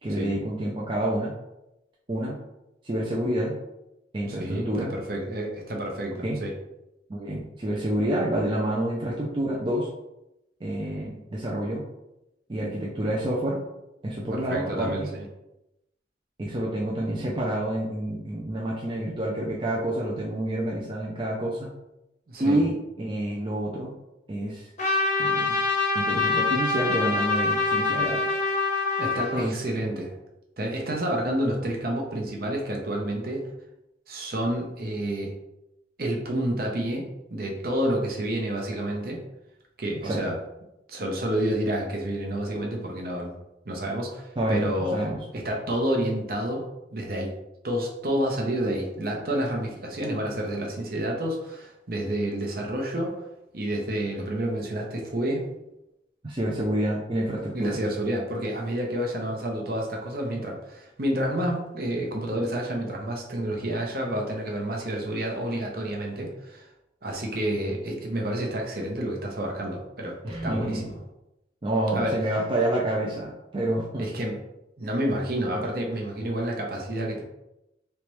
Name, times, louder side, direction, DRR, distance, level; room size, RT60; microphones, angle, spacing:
voice 1, 0.0-1.3 2.1-2.4 2.8-3.5 4.1-4.9 6.2-6.4 7.1-9.9 10.6-11.8 12.5-13.6 14.0-15.1 16.4-21.7 22.4-23.9 24.3-24.7 25.2-25.6 25.9-28.3 29.3-29.6 40.0-40.2 44.4-45.2 56.2-57.8 70.2-70.9 71.6-74.3 75.5-75.7, right 1 dB, 25° right, -4 dB, 0.4 m, -28 dB
voice 2, 4.3-6.5 14.3-15.2 22.3-22.6 29.0-30.1 30.6-33.5 34.1-35.3 36.0-39.2 39.8-40.4 40.9-43.3 43.6-46.6 46.9-47.3 47.6-53.1 53.5-55.5 57.5-66.6 67.0-70.9 71.9-72.2 74.0-74.4 74.8-77.2, right 1 dB, 55° right, 0 dB, 0.8 m, -29 dB
Trumpet, 24.8-29.5, left 3 dB, 40° left, 0.7 m, -25 dB
3.3 x 3.0 x 3.1 m, 0.90 s
head